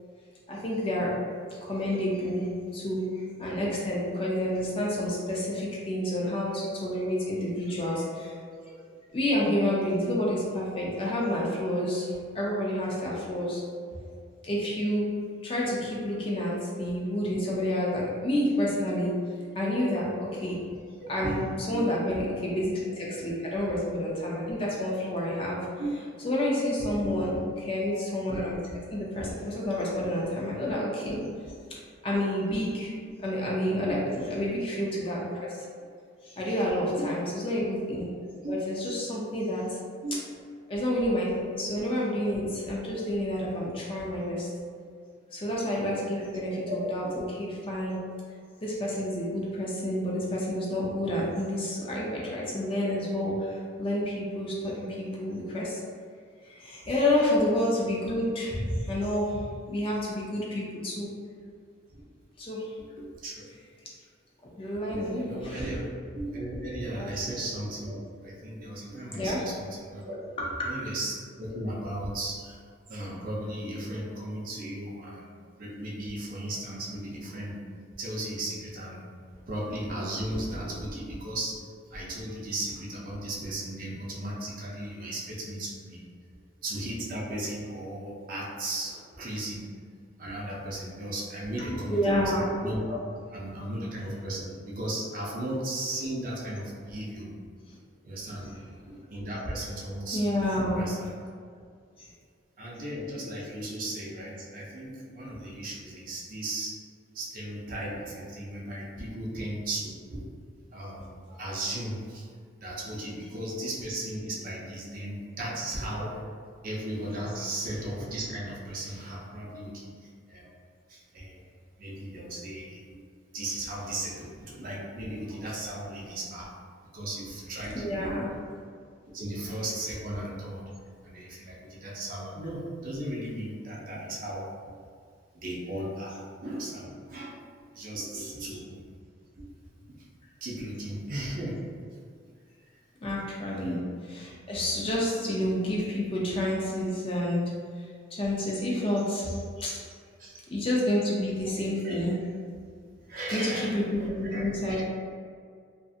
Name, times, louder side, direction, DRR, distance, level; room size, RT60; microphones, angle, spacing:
voice 1, 0.5-1.2 1.6-8.4 9.1-13.6 14.4-15.1 15.4-19.1 19.5-20.6 21.1-25.6 26.2-27.4 27.6-28.6 28.9-31.2 32.0-32.9 33.2-35.5 36.2-38.1 38.5-39.8 40.7-44.5 45.3-47.1 47.4-48.0 48.6-55.8 56.4-61.1 62.4-62.8 64.6-65.7 66.9-67.1 69.1-69.4 70.4-70.7 91.6-92.4 97.7-97.8 100.1-100.8 102.0-102.1 127.7-128.3 137.8-137.9 138.5-138.6 143.0-147.4 148.1-149.8 150.5-152.2 153.3-154.8, left 1 dB, 25° left, -4 dB, 0.4 m, -29 dB
voice 2, 26.8-27.4 29.2-29.3 33.9-34.1 37.0-37.2 38.4-38.6 40.0-40.2 46.7-46.9 61.9-62.0 63.0-63.4 64.9-65.9 66.1-70.2 70.6-72.6 72.9-75.3 75.6-77.6 78.0-79.1 79.3-81.6 81.9-86.1 86.6-89.6 90.2-93.0 93.3-97.3 98.0-98.6 98.9-100.3 100.7-101.1 102.6-106.7 107.1-110.2 110.7-112.3 112.6-116.2 116.6-120.5 120.9-121.4 121.8-123.0 123.3-126.5 126.9-128.4 129.1-130.7 131.0-134.7 135.3-137.4 137.7-138.8 139.4-139.5 140.4-141.6 143.6-143.8 150.2-150.4 151.8-152.0 153.1-154.8, right 1 dB, 45° right, -4 dB, 0.5 m, -36 dB
2.5 x 2.5 x 2.4 m, 2.1 s
head